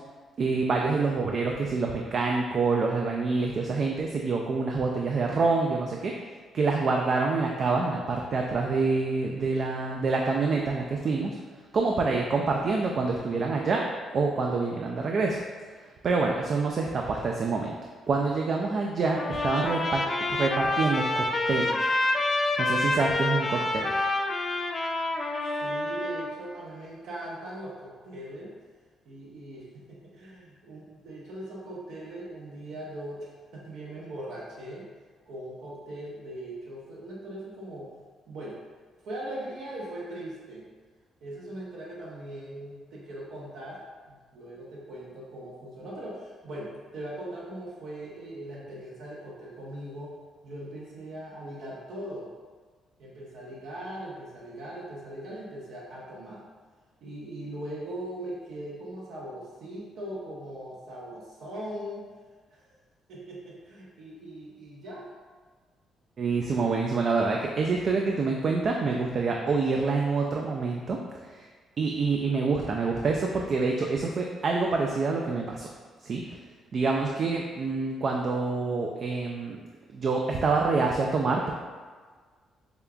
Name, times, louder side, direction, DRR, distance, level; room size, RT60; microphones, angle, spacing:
voice 1, 0.4-6.2 6.5-11.4 11.7-13.8 14.1-15.4 16.0-17.7 18.1-20.0 20.3-21.9 22.6-23.9 66.2-71.0 71.2-71.5 71.8-75.7 76.0-76.2 76.7-79.6 79.9-81.5, right 4 dB, 50° right, 0 dB, 0.3 m, -26 dB
Trumpet, 19.2-26.3, left 2 dB, 30° left, 0.4 m, -27 dB
voice 2, 25.6-28.5 29.1-34.9 35.3-37.9 38.3-38.6 39.0-40.7 41.2-43.8 44.1-50.1 50.4-52.3 53.0-56.5 57.0-62.1 62.5-62.8 63.1-65.1, right 1 dB, 80° right, -5 dB, 0.7 m, -40 dB
5.1 x 2.3 x 2.3 m, 1.5 s
cardioid pair, 90°, 0 cm